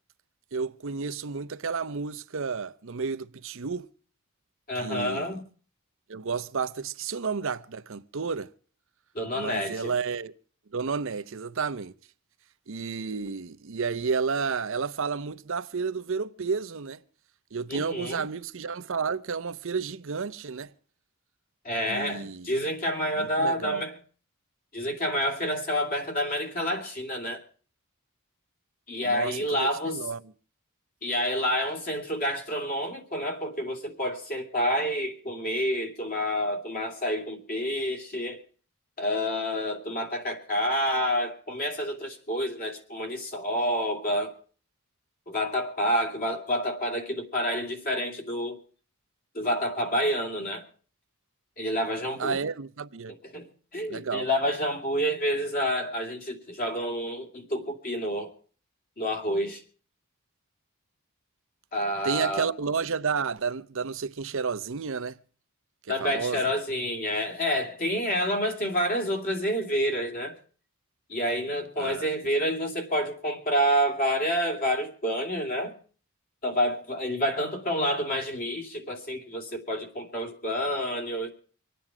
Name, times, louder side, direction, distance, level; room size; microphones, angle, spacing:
voice 1, 0.5-3.9 4.8-5.3 6.1-8.5 9.3-10.3 10.7-11.9 12.7-17.0 17.5-20.7 21.9-22.5 23.2-23.8 29.0-30.2 52.2-53.1 53.9-54.3 62.0-65.2 65.9-66.4 71.8-72.1, right 5 dB, 60° right, 0.7 m, -31 dB
voice 2, 4.7-5.4 9.1-9.9 17.7-18.2 21.6-24.0 24.7-27.4 28.9-30.0 31.0-38.4 39.0-44.3 45.3-48.6 49.3-50.7 51.6-52.4 53.3-53.5 53.7-58.3 59.0-59.6 61.7-62.5 65.9-70.3 71.1-75.7 76.4-81.3, equal, 40° left, 2.7 m, -28 dB
25.0 x 9.2 x 4.8 m
head